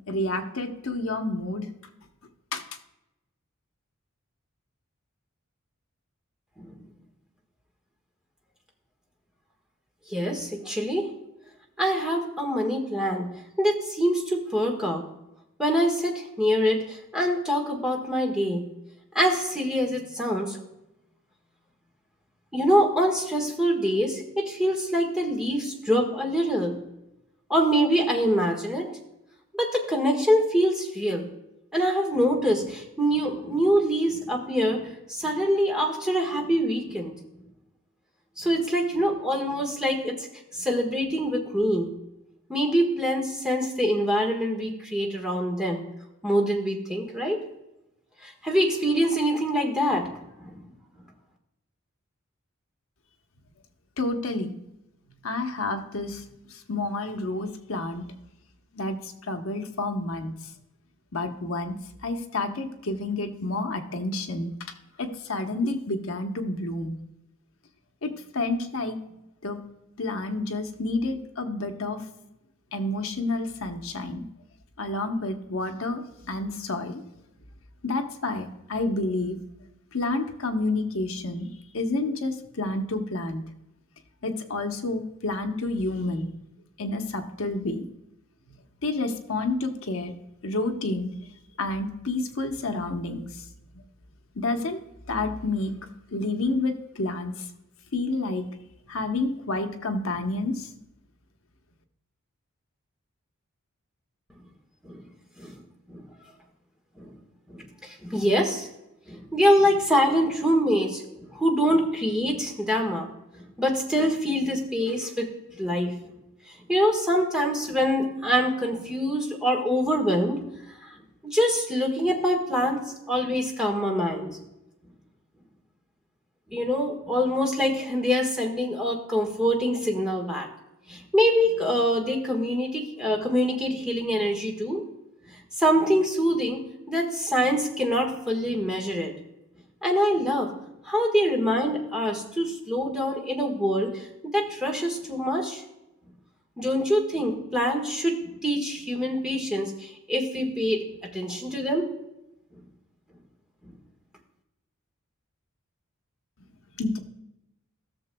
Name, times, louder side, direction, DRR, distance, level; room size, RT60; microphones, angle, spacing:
voice 1, 0.1-1.7 2.5-2.6 54.0-54.5 55.2-56.2 56.5-58.0 58.7-59.0 59.3-60.3 61.1-64.5 65.0-67.0 68.0-69.0 69.4-69.6 70.0-72.0 72.7-74.2 74.8-77.0 77.8-79.4 79.9-81.5 81.7-83.4 84.2-86.3 86.8-87.9 88.8-90.1 90.4-91.1 91.6-93.3 94.4-94.8 95.1-95.7 96.1-97.3 97.9-98.5 98.9-100.7 156.8-157.0, left 2 dB, 70° left, 5 dB, 1.0 m, -29 dB
voice 2, 10.1-11.1 11.8-13.3 13.6-15.0 15.6-18.6 19.1-20.6 22.5-26.8 27.5-29.0 29.5-31.3 31.7-37.1 38.4-40.3 40.5-41.9 42.5-45.8 46.2-47.4 48.2-50.1 50.4-50.6 104.8-105.0 105.4-105.6 105.9-106.0 107.0-107.1 107.5-108.7 109.1-113.1 113.6-115.3 115.6-115.9 116.7-120.5 121.2-122.8 123.1-124.4 126.5-130.5 130.9-134.8 135.6-139.1 139.8-140.5 140.8-144.1 144.3-145.6 146.6-150.8 151.1-151.8 153.6-153.7, equal, 5° right, 0 dB, 1.4 m, -25 dB
15.5 x 6.8 x 2.2 m, 0.91 s
head